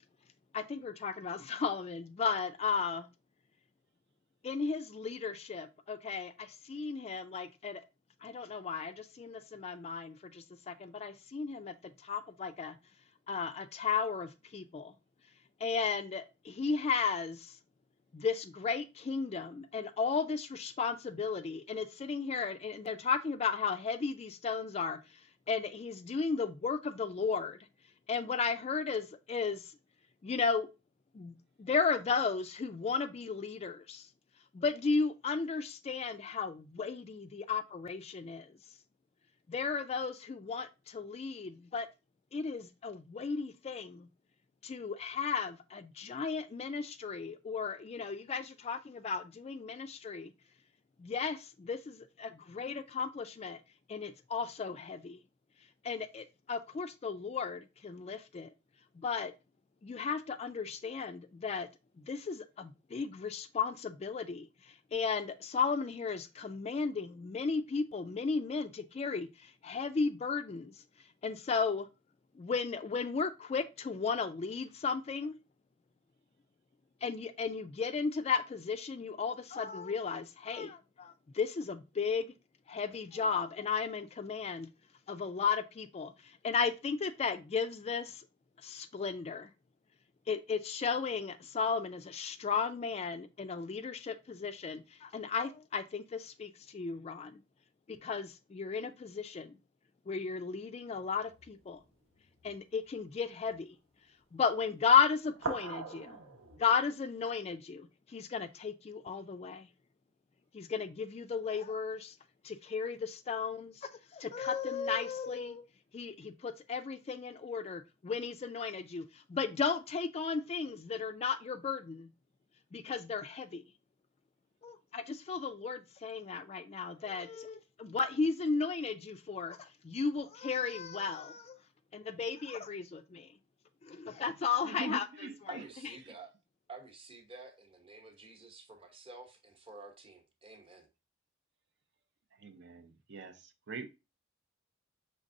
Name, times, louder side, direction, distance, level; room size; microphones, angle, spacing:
voice 1, 0.5-3.1 4.4-7.8 8.2-11.7 12.0-12.8 13.3-14.9 15.6-17.6 18.1-25.2 25.5-27.6 28.1-29.7 30.2-30.7 31.1-34.1 34.5-38.5 39.5-41.9 42.3-44.1 44.6-50.3 51.0-53.6 53.9-55.2 55.8-58.5 59.0-59.3 59.8-61.7 62.0-70.7 71.2-71.9 72.4-75.4 77.0-82.3 82.7-84.7 85.1-88.2 88.6-89.5 90.3-97.4 97.9-99.6 100.1-101.8 102.4-103.8 104.3-106.2 106.6-109.7 110.5-112.2 112.4-115.6 115.9-122.1 122.7-123.6 124.6-131.6 131.9-133.3 133.8-135.1, left 5 dB, 30° left, 0.3 m, -34 dB
sound 1, 100.9-101.7 102.3-102.5 103.4-103.6 105.2-106.6, right 4 dB, 80° right, 1.0 m, -42 dB
voice 2, 134.6-135.6 136.1-136.2 142.4-143.9, right 4 dB, 60° right, 0.5 m, -44 dB
voice 3, 135.5-136.3 136.7-140.9, right 3 dB, 30° right, 0.8 m, -50 dB
5.2 x 3.4 x 2.5 m
head